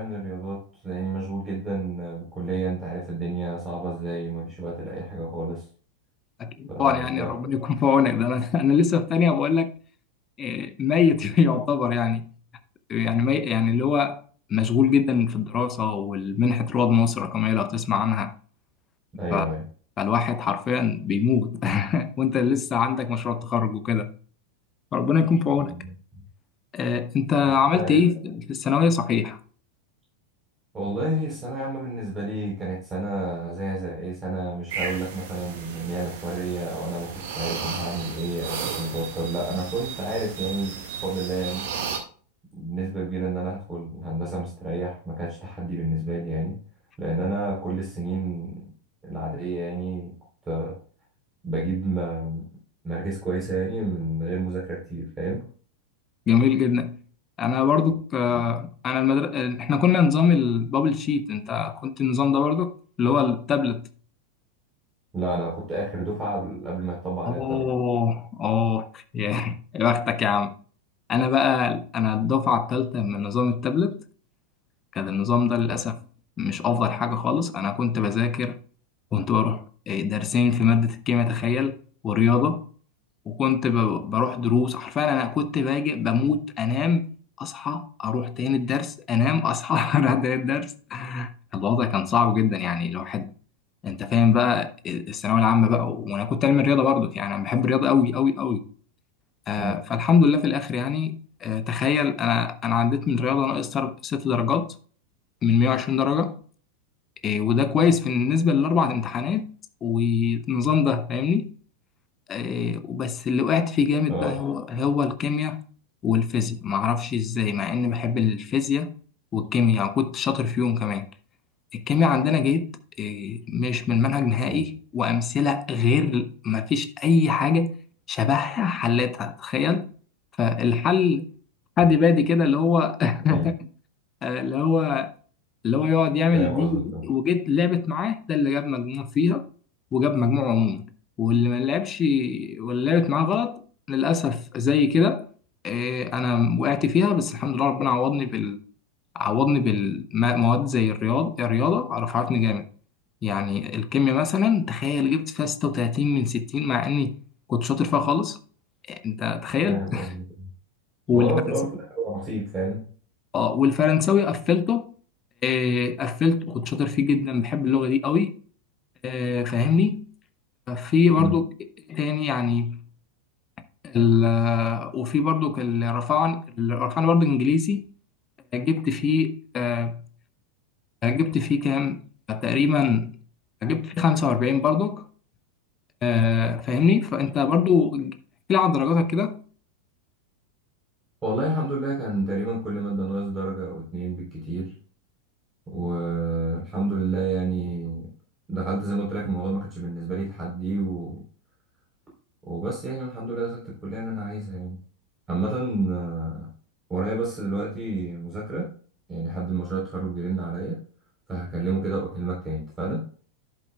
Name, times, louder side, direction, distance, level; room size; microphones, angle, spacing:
voice 1, 0.0-5.6 6.7-7.5 19.2-19.6 25.7-25.9 27.7-28.0 30.7-41.7 42.5-46.6 47.0-48.7 49.0-50.1 50.5-50.8 51.4-52.4 52.8-55.5 65.1-67.7 75.7-75.8 99.6-99.7 114.1-114.3 124.5-124.7 133.3-133.5 136.3-137.0 159.6-160.5 161.1-162.8 171.1-171.4 191.2-194.7 195.7-198.1 198.5-201.2 202.4-204.8 205.3-206.5 206.9-208.7 209.1-210.8 211.3-213.0, right 2 dB, 20° right, 3.8 m, -29 dB
voice 2, 6.4-9.7 10.4-12.3 12.9-14.2 14.5-18.3 19.3-19.4 20.0-24.1 24.9-25.8 26.7-29.4 56.3-57.0 57.4-62.7 63.0-63.9 67.3-70.5 71.1-74.0 74.9-76.0 76.4-78.6 79.1-81.8 82.0-82.7 83.3-87.1 87.4-93.3 93.8-98.6 99.5-104.7 105.4-106.4 107.2-109.5 109.8-111.5 112.3-115.6 116.0-118.9 119.3-121.1 121.7-127.8 128.1-129.9 130.4-131.3 131.8-133.5 134.2-135.1 135.6-139.4 139.9-140.8 141.2-145.3 145.6-148.6 149.1-152.7 153.2-157.1 157.5-158.4 158.9-160.1 161.1-161.6 163.3-164.9 165.4-168.3 169.0-170.1 170.7-171.4 171.9-172.8 173.8-177.8 178.5-180.0 181.0-182.0 182.3-183.2 183.6-185.0 186.0-188.1 188.5-189.4, left 6 dB, 25° left, 0.9 m, -23 dB
sound 1, 34.7-42.0, right 7 dB, 55° right, 1.9 m, -34 dB
11.0 x 7.9 x 2.3 m
figure-of-eight pair, 90°, 0 cm